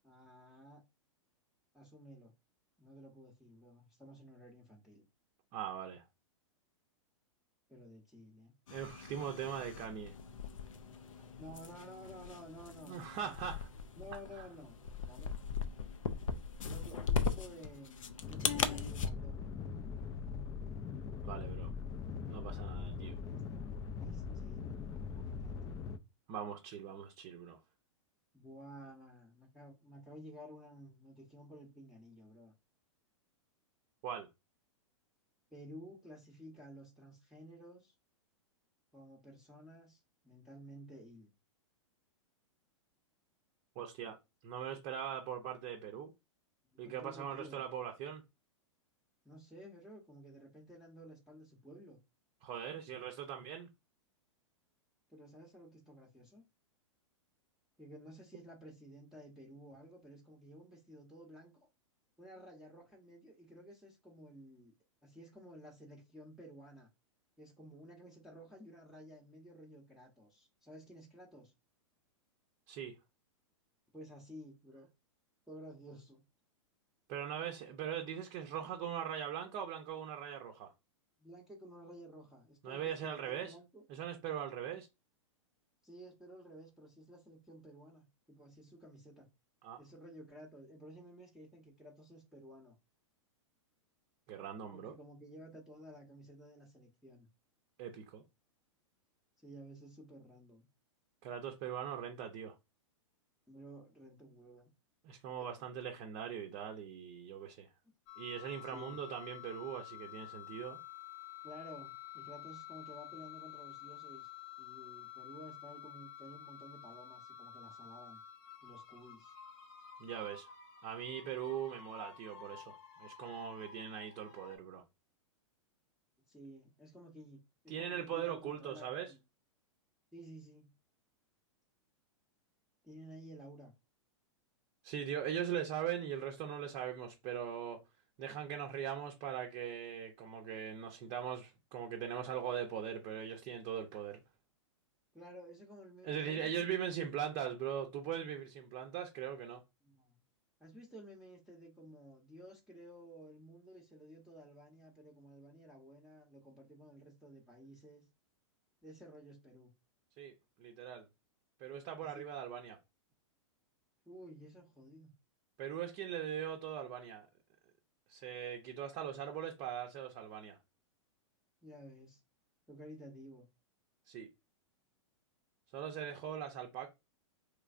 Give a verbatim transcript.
Ah, asúmelo. No te lo puedo decir, bro. Estamos en horario infantil. Ah, vale. Pero de Chile. El último tema de Kanye. No, no, no, no, no, no, no. No, no, no. ¿Vale? Vale, bro. No pasa nada, tío. Vamos chill, vamos chill, bro. Buah, me acaba, me acaba de llegar una notificación por el pinganillo, bro. ¿Cuál? Perú clasifica a los transgéneros como personas mentalmente ill. Hostia, no me lo esperaba por parte de Perú. ¿Y qué ha pasado con el resto de la población? No sé, pero como que de repente le han dado la espalda a su pueblo. Joder, si el resto también. Pero ¿sabes algo que es gracioso? Que no sé si es la presidenta de Perú o algo, pero es como que lleva un vestido todo blanco, una raya roja en medio, y creo que eso es como el... Así es como la selección peruana. Es como una camiseta roja y una raya en medio, rollo Kratos. ¿Sabes quién es Kratos? Sí. Pues así, bro. Todo gracioso. Pero no ves, pero dices que es roja con una raya blanca o blanca con una raya roja. Blanca con una raya roja. Es ¿No debería ser al revés? Blanco. ¿Eso no es Perú al revés? Sí, espero al revés, pero sí es la selección peruana. Tipo, así es su camiseta. Ah. Es un rollo Kratos. El próximo mes que dicen que Kratos es peruano. Qué random, bro. Porque como que lleva tatuada la camiseta de la selección. Épico. Sí, a veces es súper random. Kratos peruano renta, tío. Bro, renta un huevo. Es como bastante legendario y tal, y yo qué sé. Y es el inframundo sí. También Perú, así que tiene sentido. Claro, y Kratos es como que va peleando contra los dioses. Y Perú está ahí como que hay un montón de palomas y como que las alaban. Y los cubis. Ya ves. A mí Perú me mola, tío, por eso. Es como que tienen ahí todo el poder, bro. Sí, es como que... Tienen el poder oculto, ¿sabes? Sí, sí, sí. Tienen ahí el aura. Sí, tío, ellos le saben y el resto no le sabemos, pero dejan que nos riamos para que como que nos sintamos como que tenemos algo de poder, pero ellos tienen todo el poder. Claro, eso como el meme. Es decir, ellos viven sin plantas, bro. ¿Tú puedes vivir sin plantas? Creo que no. ¿Has visto el meme este de como Dios creó el mundo y se lo dio todo a Albania, pero como Albania era buena, lo compartió con el resto de países? De ese rollo es Perú. Sí, literal. Perú está por sí. Arriba de Albania. Uy, eso es jodido. Perú es quien le dio todo a Albania. Se quitó hasta los árboles para dárselos a Albania. Ya ves, lo caritativo. Sí. Solo se dejó las alpacas.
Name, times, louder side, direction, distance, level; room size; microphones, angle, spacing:
voice 1, 0.0-0.8 1.7-2.3 2.8-5.0 7.7-8.6 11.4-13.4 14.0-14.8 15.0-15.4 16.7-19.4 23.2-23.6 23.9-25.8 28.3-32.5 35.5-37.9 38.9-41.3 46.7-47.6 49.2-52.0 55.1-56.4 57.8-61.5 62.2-64.7 65.0-66.9 67.4-71.5 73.9-74.9 75.5-76.2 81.2-83.8 85.8-89.3 89.8-92.7 94.7-97.3 99.4-100.7 103.5-104.7 105.4-105.5 108.6-109.0 111.4-114.3 114.6-118.2 118.6-119.3 126.3-127.4 127.6-129.2 130.1-130.7 132.8-133.7 145.1-147.5 149.8-150.2 150.6-158.1 158.8-159.7 162.0-162.3 164.1-165.1 171.6-172.2 172.7-173.5, equal, ahead, 0.8 m, -54 dB
voice 2, 5.5-6.0 8.7-10.1 12.9-13.7 21.2-21.7 22.3-23.2 26.3-27.6 34.0-34.3 43.8-44.2 44.4-46.1 46.8-48.2 52.4-53.7 72.7-72.9 77.1-80.7 82.6-83.5 83.9-84.9 89.6-89.8 94.3-94.9 97.8-98.2 101.2-102.5 105.0-107.7 108.2-110.8 120.0-120.5 120.8-124.8 127.7-129.1 134.8-137.8 138.2-144.2 146.0-149.6 160.2-160.3 160.6-161.0 161.6-162.8 165.6-167.3 168.1-170.6 174.1-174.3 175.7-176.9, right 9 dB, 40° right, 0.6 m, -41 dB
sound 1, 8.7-19.1, left 6 dB, 85° left, 0.5 m, -39 dB
sound 2, 18.2-26.0, left 5 dB, 20° left, 0.3 m, -41 dB
sound 3, 108.1-124.6, left 11 dB, 50° left, 0.9 m, -51 dB
3.2 x 3.1 x 2.5 m
hypercardioid pair, 115°, 16 cm